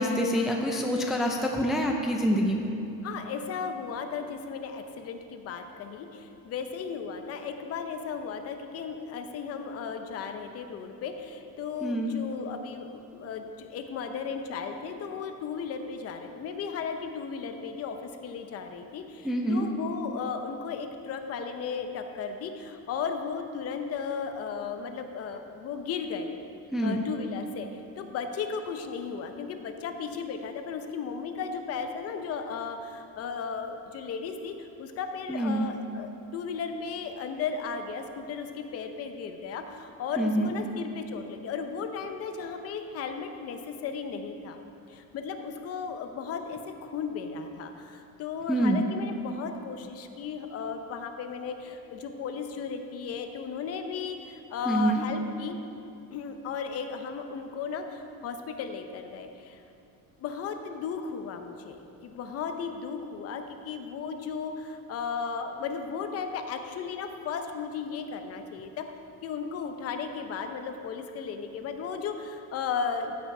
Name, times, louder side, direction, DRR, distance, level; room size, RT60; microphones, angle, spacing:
voice 1, 0.0-2.6 11.8-12.1 19.2-19.7 26.7-27.0 35.3-35.6 40.2-40.5 48.5-48.8 54.7-55.0, equal, ahead, 1 dB, 0.4 m, -26 dB
voice 2, 3.0-26.3 26.8-44.6 44.9-55.6 56.1-59.6 60.2-68.8 69.2-73.2, left 6 dB, 45° left, 6 dB, 0.7 m, -35 dB
15.5 x 5.8 x 4.8 m, 2.7 s
cardioid pair, 175°, 34 cm